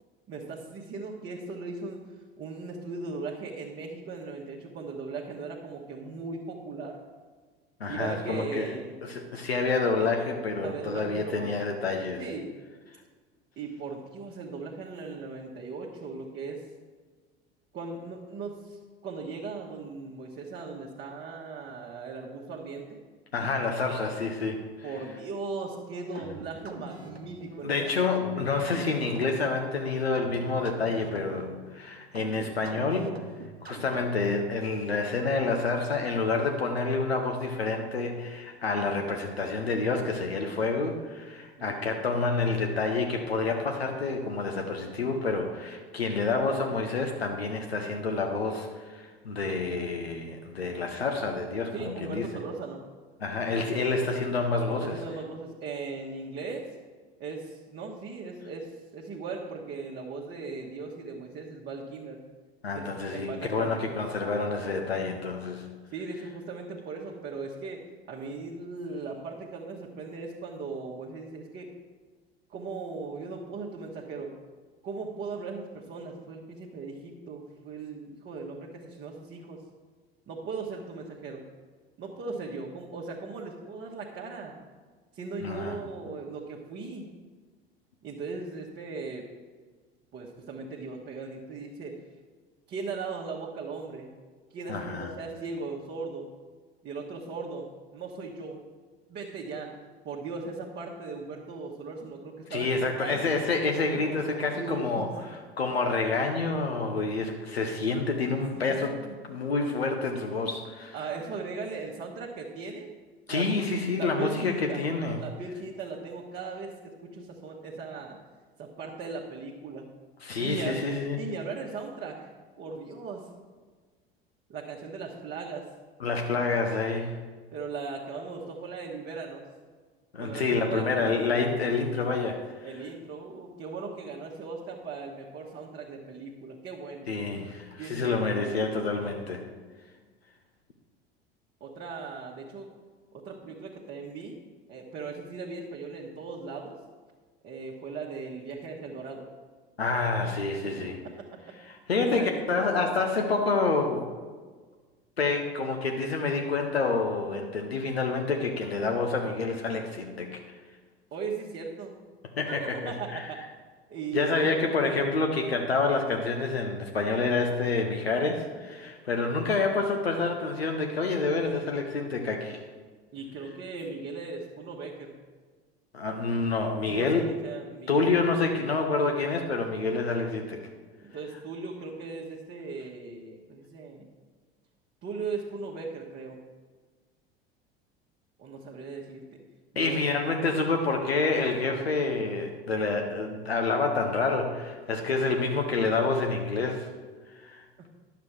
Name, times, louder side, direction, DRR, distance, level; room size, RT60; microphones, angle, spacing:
voice 1, 0.3-2.0 2.4-7.0 7.9-9.0 10.6-11.6 12.2-12.6 13.6-16.6 17.7-23.0 24.8-28.4 41.6-41.9 51.7-52.8 53.7-54.2 54.7-56.7 57.2-62.2 62.7-63.7 65.9-67.8 68.1-71.7 72.5-74.3 74.8-79.6 80.3-81.5 82.0-84.5 85.1-87.1 88.0-89.2 90.1-91.9 92.7-94.1 94.5-96.3 96.8-98.6 99.1-99.7 100.0-102.7 102.9-103.3 103.9-105.0 108.5-109.2 110.9-112.9 113.3-113.5 114.0-114.9 115.2-118.2 118.6-119.9 120.4-120.8 121.2-122.3 122.6-123.3 124.5-125.6 127.5-129.4 130.2-131.5 132.6-137.1 137.8-138.5 141.6-142.7 143.1-144.4 144.7-146.8 147.4-149.3 150.6-150.7 152.0-152.9 161.1-162.0 162.6-163.4 163.9-164.9 173.1-175.2 176.9-178.3 181.0-184.1 185.0-186.4 188.4-189.4 189.7-190.1, right 4 dB, 35° right, -2 dB, 1.2 m, -38 dB
voice 2, 7.8-8.7 9.0-12.2 23.3-24.6 27.6-33.1 33.6-52.3 53.2-55.0 62.6-65.7 85.4-85.8 94.7-95.1 102.5-105.1 105.6-109.0 109.3-111.0 113.3-115.2 120.2-121.2 126.0-127.2 130.1-132.4 137.1-139.4 149.8-151.0 151.6-154.1 155.2-160.4 162.4-163.3 164.1-172.6 175.9-177.3 177.9-180.6 189.8-196.9 197.3-197.6, left 3 dB, 80° left, 3 dB, 0.8 m, -28 dB
sound 1, 26.2-34.4, right 3 dB, 90° right, 0.8 m, -44 dB
11.0 x 7.0 x 4.7 m, 1.4 s
figure-of-eight pair, 70°, 31 cm